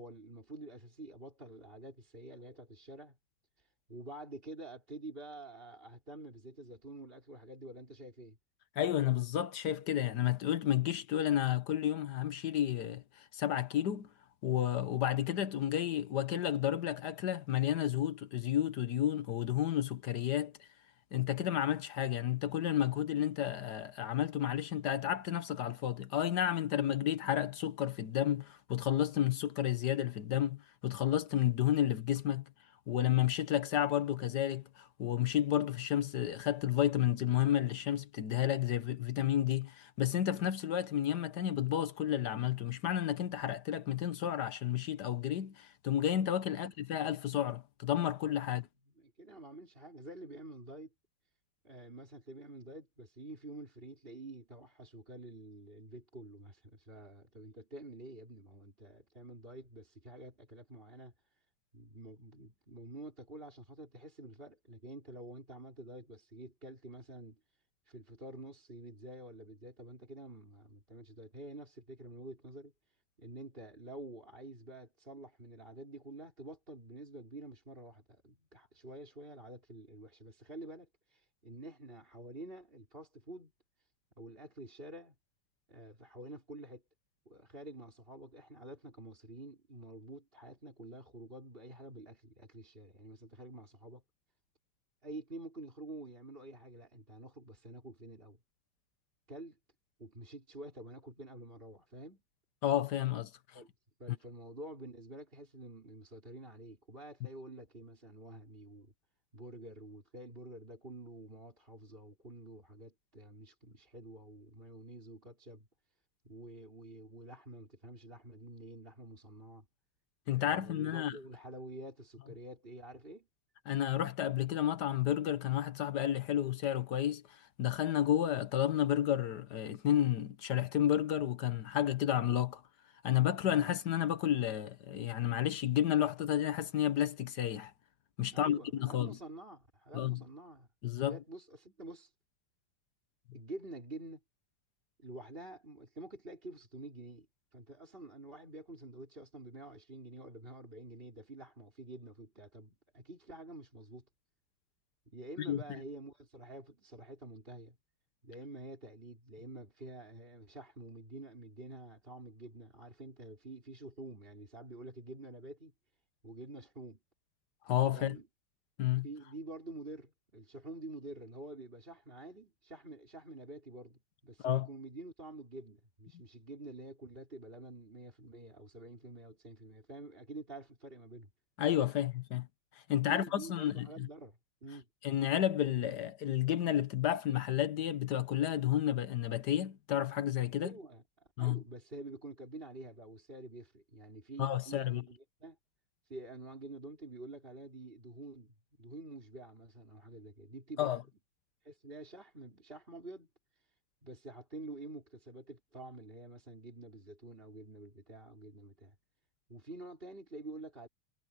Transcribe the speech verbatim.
هو المفروض الاساسي ابطل العادات السيئه اللي هي بتاعت الشارع، وبعد كده ابتدي بقى اهتم بزيت الزيتون والاكل والحاجات دي، ولا انت شايف ايه؟ ايوه انا بالظبط شايف كده. يعني ما تقول ما تجيش تقول انا كل يوم همشي لي سبعة كيلو، و- وبعد كده تقوم جاي واكل لك ضارب لك اكله مليانه زيوت زيوت وديون ودهون وسكريات. انت كده ما عملتش حاجه. يعني انت كل المجهود اللي انت آه، عملته، معلش انت اتعبت نفسك على الفاضي. اي نعم، انت لما جريت حرقت سكر في الدم، وتخلصت من السكر الزياده اللي في الدم، وتخلصت من الدهون اللي في جسمك. ولما مشيت لك ساعه برضو كذلك، ومشيت برضو في الشمس، خدت الفيتامينز المهمه اللي الشمس بتديها لك زي في- فيتامين دي. بس انت في نفس الوقت من يمه تانية بتبوظ كل اللي عملته. مش معنى انك انت حرقت لك مئتين سعره عشان مشيت او جريت، تقوم جاي انت واكل اكل فيها ألف سعره تدمر كل حاجه. كده ما بعملش حاجه زي اللي بيعمل دايت. آه، مثلا تلاقيه بيعمل دايت بس يجي في يوم الفري تلاقيه توحش وكل ال- البيت كله مثلا. ف طب انت بتعمل ايه يا ابني؟ ما هو انت بتعمل دايت بس في حاجات اكلات معينه م- ممنوع تاكلها عشان خاطر تحس بالفرق. لكن انت لو انت عملت دايت بس جيت كلت مثلا في الفطار نص بيتزاية ولا بيتزاية، طب انت كده ما ما بتعملش دايت. هي نفس الفكرة من وجهة نظري، ان انت لو عايز بقى تصلح من العادات دي كلها تبطل بنسبة كبيرة مش مرة واحدة، شوية شوية العادات ال- الوحشة. بس خلي بالك ان احنا حوالينا الفاست فود او الاكل الشارع آه، في حوالينا في كل حتة. خارج مع صحابك، احنا عاداتنا كمصريين مربوط حياتنا كلها خروجات باي حاجه بالاكل، اكل الشارع. يعني مثلا انت خارج مع صحابك، اي اتنين ممكن يخرجوا ويعملوا اي حاجه، لا انت هنخرج بس هناكل فين الاول؟ كلت ومشيت شويه، طب هناكل فين قبل ما نروح؟ فاهم؟ اه فاهم قصدك. ف- ف- فالموضوع بالنسبه لك تحس ان المسيطرين عليك، وبقى تلاقيه يقول لك ايه مثلا وهمي وبرجر، وتلاقي البرجر ده كله مواد حافظه وكله حاجات مش مش حلوه، ومايونيز وكاتشب و... و... ولحمه ما تفهمش اللحمه دي منين، لحمه مصنعه. انت آه عارف ان انا وبرضه الحلويات السكريات ايه عارف ايه. انا رحت قبل كده مطعم برجر، كان واحد صاحبي قال لي حلو وسعره كويس. دخلنا جوه طلبنا برجر، اه، اتنين شريحتين برجر، وكان حاجه كده عملاقه. انا باكله انا حاسس ان انا باكل اه، يعني معلش الجبنه اللي هو حاططها دي انا حاسس ان هي بلاستيك سايح، مش طعم ايوه الجبنه حاجات خالص. مصنعه، حاجات اه مصنعه. بالظبط. حاجات بص، اصل انت بص، الجبنه الجبنه لوحدها م- انت ممكن تلاقي كيلو ستمية جنيه. فانت اصلا انا واحد بياكل سندوتش اصلا ب مية وعشرين جنيه ولا ب مية واربعين جنيه، ده فيه لحمه وفيه جبنه وفيه بتاع. طب اكيد في حاجه مش مظبوطه. يا اما بقى هي مدة صلاحيه صلاحيتها منتهيه، لا اما هي تقليد، لا اما فيها شحم ومدينا مدينها طعم الجبنه. عارف انت في في شحوم، يعني ساعات بيقول لك الجبنه نباتي وجبنه شحوم. اه فاهم. فاهم؟ مم. في دي برضو مضر، الشحوم دي مضره، اللي هو بيبقى شحم عادي، شحم شحم نباتي برضو، بس اه بيكونوا مدينه طعم الجبنه، مش مش الجبنه اللي هي كلها تبقى لبن مية في المية او سبعين في المية او تسعين في المية. فاهم؟ اكيد انت عارف الفرق ما بينهم. ايوه فاهم فاهم. انت عارف دي دي برضو اصلا حاجات ضرر. مم. ان علب ال- الجبنه اللي بتتباع في المحلات دي بتبقى كلها دهون نب- نباتيه، تعرف حاجه زي كده؟ ايوه اه. ايوه، بس هي بيكونوا كاتبين عليها بقى والسعر بيفرق. يعني في اه في السعر انواع بيفرق. جبنه، في انواع جبنه دومتي بيقول لك عليها دي دهون دهون مشبعه مثلا او حاجه زي كده، دي اه بتبقى تحس ان هي شحم شحم ابيض، بس حاطين له ايه مكتسبات الطعم اللي هي مثلا جبنه بالزيتون او جبنه بالبتاع او جبنه بتاع. وفي نوع تاني تلاقيه بيقول لك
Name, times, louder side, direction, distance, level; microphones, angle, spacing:
voice 1, 0.0-3.2 3.6-8.4 46.5-46.7 48.4-50.9 51.6-61.1 61.7-67.4 67.9-72.7 73.2-83.5 84.2-85.1 85.7-86.8 87.3-94.0 95.0-98.4 99.3-99.6 100.0-102.2 103.5-103.7 104.0-108.9 109.3-115.7 116.2-119.7 120.3-123.3 133.4-133.7 138.3-140.7 141.0-142.1 143.3-144.2 145.0-147.3 147.5-154.1 155.1-157.8 158.2-165.7 166.2-167.0 167.9-168.3 169.0-181.3 183.0-184.9 190.6-195.6 196.1-201.0 201.6-203.3 203.6-203.7 204.0-209.0 209.5-210.9, right 2 dB, 25° right, 5.4 m, -48 dB
voice 2, 8.8-14.1 14.4-20.5 21.1-32.4 32.9-48.7 102.6-103.3 120.3-121.1 123.7-127.2 127.6-132.6 133.0-137.7 138.2-139.1 139.9-140.2 140.8-141.2 155.4-155.6 167.7-168.1 168.8-169.1 174.4-174.7 181.6-182.5 182.9-184.1 185.0-190.7 191.4-191.6 194.4-195.0 200.8-201.0, left 11 dB, 55° left, 1.5 m, -31 dB
omnidirectional pair, 2.3 m